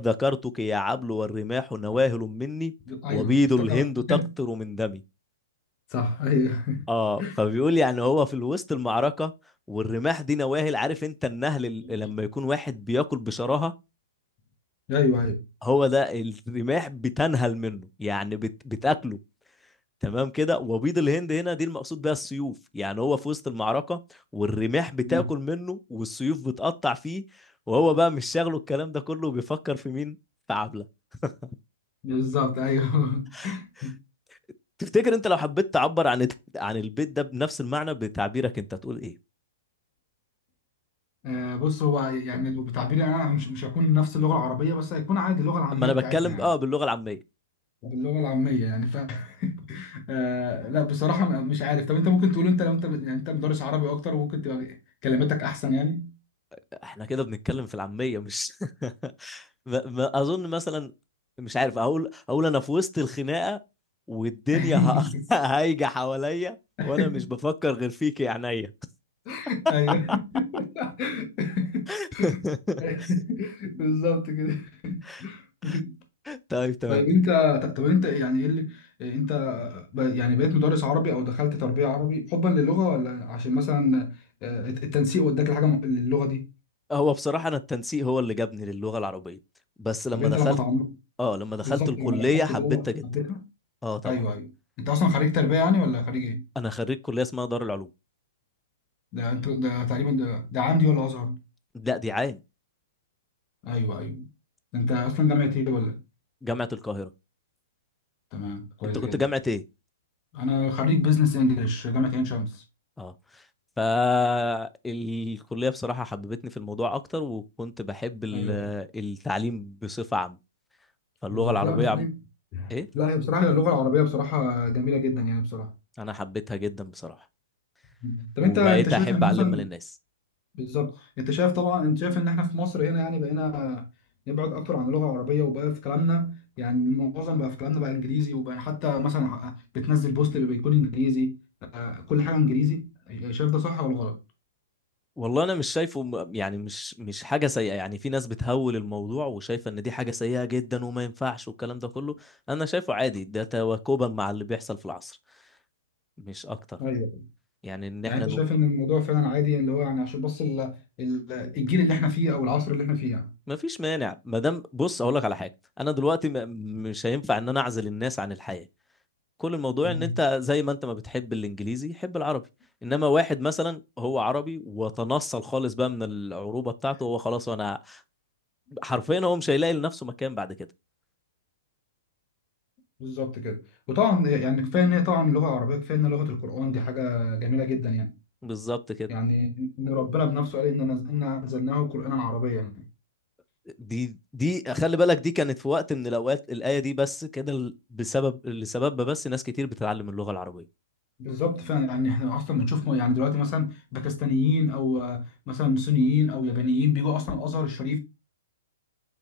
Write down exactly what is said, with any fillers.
ذكرتك يا عبل والرماح نواهل مني ايوه وبيد افتكرت. الهند تقطر من دمي. صح ايوه. اه فبيقول يعني هو في وسط المعركة والرماح دي نواهل، عارف انت النهل ال- لما يكون واحد بياكل بشراهة، ايوه ايوه. هو ده الرماح بتنهل منه يعني بت... بتاكله. تمام كده. وبيض الهند هنا دي المقصود بها السيوف، يعني هو في وسط المعركة والرماح بتاكل مم. منه والسيوف بتقطع فيه، وهو بقى مش شاغله الكلام ده كله، بيفكر في مين؟ في عبلة. بالظبط ايوه. تفتكر انت لو حبيت تعبر عن عن البيت ده بنفس المعنى بتعبيرك انت تقول ايه؟ آه، بص هو يعني بتعبيري انا مش مش هيكون نفس اللغه العربيه، بس هيكون عادي اللغه اما العاميه انا بتاعتنا بتكلم اه يعني. باللغة العامية. باللغه العاميه يعني ف آه لا بصراحه م- مش عارف. طب انت ممكن تقول، انت لو انت ب- يعني انت مدرس عربي اكتر وممكن تبقى كلماتك احسن يعني. احنا كده بنتكلم في العامية مش ما ما اظن مثلا، مش عارف اقول اقول انا في وسط الخناقة والدنيا ه- هايجة حواليا وانا مش بفكر غير فيك يا عينيا. ايوه. بالظبط كده. طيب طيب تمام. انت، طب انت يعني ايه اللي انت ب- يعني بقيت مدرس عربي او دخلت تربية عربي حبا للغة، ولا عشان مثلا آه، التنسيق وداك الحاجة م- للغة دي؟ هو بصراحة انا التنسيق هو اللي جابني للغة العربية، بس طب لما انت لما دخلت تعمق، اه لما دخلت بالظبط لما الكلية دخلت حبيتها جوه جدا. حبيتها. اه طبعا. ايوه ايوه. انت اصلا خريج تربية يعني ولا خريج ايه؟ انا خريج كلية اسمها دار العلوم. ده انت ده تقريبا ده, ده عندي ولا ازهر؟ لا دي عام. ايوه ايوه. ده انت اصلا جامعة ايه ولا؟ جامعة القاهرة. تمام انت كويس كنت جدا. جامعة ايه؟ انا خريج بزنس انجلش جامعة عين شمس. اه فالكلية بصراحة حببتني في الموضوع أكتر، وكنت بحب ال- ايوه ايوه. التعليم بصفة عامة، فاللغة بالظبط. لا العربية عم... بصراحة، إيه؟ لا هي بصراحة اللغة العربية بصراحة جميلة جدا يعني بصراحة. أنا حبيتها جدا بصراحة، طب انت انت وبقيت شايف أحب ان أعلمها مثلا، للناس. بالظبط انت شايف طبعا، انت شايف ان احنا في مصر هنا يعني بقينا نبعد اكتر عن اللغة العربية، وبقى في كلامنا يعني معظم بقى في كلامنا بقى انجليزي، وبقى حتى مثلا بتنزل بوست اللي بيكون انجليزي، آه، كل حاجة انجليزي. شايف ده صح ولا غلط؟ والله أنا مش شايفه م- يعني مش مش حاجة سيئة، يعني في ناس بتهول الموضوع وشايفة إن دي حاجة سيئة جدا وما ينفعش والكلام ده كله. أنا شايفه عادي، ده تواكبا مع اللي بيحصل في العصر، مش أكتر. ايوه. يعني إن يعني إحنا انت نو... شايف ان الموضوع فعلا عادي، اللي هو يعني عشان بس ال- ال- الجيل اللي احنا فيه او العصر اللي احنا فيه يعني. ما فيش مانع ما دام، بص أقول لك على حاجة، أنا دلوقتي م... مش هينفع إن أنا أعزل الناس عن الحياة. كل الموضوع ان انت زي ما انت ما بتحب الانجليزي حب العربي. انما واحد مثلا هو عربي وتنصل خالص بقى من العروبة بتاعته، هو خلاص وانا حرفيا هو مش هيلاقي لنفسه مكان بعد كده. بالظبط كده. وطبعا يعني كفايه ان هي طبعا اللغه العربيه، كفايه ان لغه القران دي حاجه جميله جدا يعني. بالظبط كده. يعني ان ربنا بنفسه قال ان نز- إنا انزلناه قرانا عربيا يعني. دي دي خلي بالك دي كانت في وقت من الاوقات الايه دي بس كده ل- بسبب لسبب بس ناس كتير بتتعلم اللغة العربية. بالظبط فعلا. يعني احنا اصلا بنشوف يعني دلوقتي مثلا باكستانيين او آه، مثلا صينيين او يابانيين بيجوا اصلا الازهر الشريف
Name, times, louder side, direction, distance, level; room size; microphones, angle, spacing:
voice 1, 0.0-2.7 3.1-5.0 6.9-9.3 9.7-13.7 15.6-19.2 20.0-24.0 24.3-27.2 27.7-30.2 30.5-30.8 31.2-31.3 33.3-33.9 34.8-39.1 45.7-47.2 56.8-60.9 61.4-63.6 64.1-65.0 65.3-66.6 66.8-68.7 70.1-70.2 71.9-73.1 75.0-75.2 75.6-75.8 76.3-77.1 86.9-89.4 89.8-90.6 91.2-93.1 93.8-94.2 96.6-97.9 101.7-102.4 106.4-107.1 108.9-109.6 113.0-113.1 113.8-120.4 121.2-122.1 122.7-122.9 126.0-127.2 128.4-129.8 145.2-155.2 156.2-156.8 157.6-158.4 163.5-165.5 165.8-168.6 169.4-172.4 172.8-178.0 178.7-180.7 188.4-189.1 193.8-200.6, left 3 dB, 5° left, 0.4 m, -27 dB
voice 2, 2.9-3.3 3.7-4.3 5.9-6.8 7.2-7.3 11.8-11.9 14.9-15.4 25.0-25.3 32.0-33.9 41.2-46.4 47.8-54.8 55.0-56.1 64.5-65.2 66.8-67.3 69.3-72.4 72.8-76.0 76.9-84.1 84.4-86.5 90.1-90.9 91.6-93.4 94.0-94.5 94.8-96.4 99.1-101.4 103.6-104.3 104.7-106.0 108.3-109.2 110.3-112.5 118.3-118.7 121.3-122.1 122.5-125.7 128.0-129.6 130.5-133.9 134.3-141.4 141.7-144.2 156.8-157.2 158.0-163.3 169.8-170.1 183.0-183.6 183.9-188.1 189.1-192.8 201.2-208.0, left 4 dB, 30° left, 1.3 m, -25 dB
5.0 x 3.3 x 3.2 m
figure-of-eight pair, 115°, 0 cm